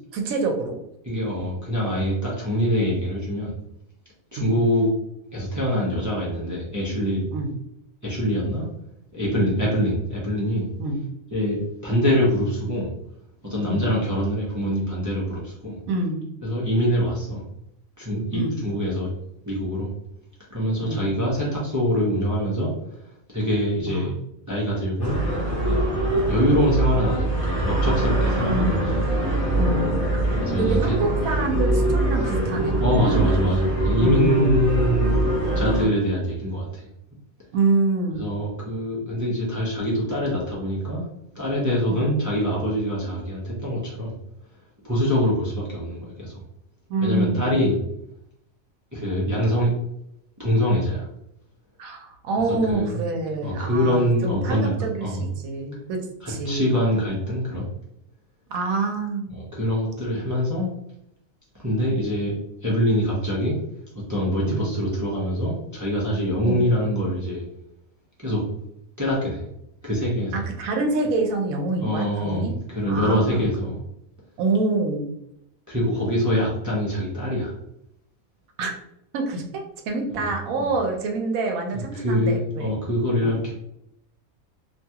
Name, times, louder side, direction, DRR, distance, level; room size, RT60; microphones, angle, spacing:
voice 1, 0.1-0.8 4.4-4.5 7.3-7.5 9.6-9.7 10.8-11.0 13.6-13.9 15.9-16.2 18.3-18.6 20.8-21.1 23.9-24.1 28.5-28.8 29.6-30.2 30.5-33.2 34.0-34.7 37.5-38.3 41.9-42.1 46.9-47.7 51.8-56.0 56.3-56.7 58.5-59.4 64.4-64.6 66.4-66.6 70.3-72.6 72.9-73.7 74.4-75.1 78.6-78.7 79.1-82.7 83.2-83.3, right 2 dB, 75° right, 3 dB, 1.0 m, -26 dB
voice 2, 1.1-3.6 4.3-4.9 5.3-7.3 8.0-8.7 9.1-10.7 11.3-12.9 13.4-15.8 16.4-17.4 18.0-19.1 19.5-19.9 20.5-22.7 23.3-24.1 24.5-25.2 25.7-25.8 26.3-29.0 30.3-31.0 32.8-35.1 35.5-36.9 38.2-41.0 41.3-44.1 44.8-46.4 47.0-47.7 48.9-49.7 50.4-51.1 52.5-53.0 53.4-55.2 56.2-57.7 59.3-60.7 61.5-62.3 62.6-63.6 63.9-67.4 68.2-68.4 69.0-69.4 69.8-70.4 71.8-73.8 75.7-77.5 80.6-80.7 81.9-83.5, equal, 25° right, -6 dB, 0.3 m, -24 dB
sound 1, 25.0-35.8, right 1 dB, 45° left, 1.0 m, -23 dB
2.9 x 2.3 x 2.8 m, 0.79 s
omnidirectional pair, 1.5 m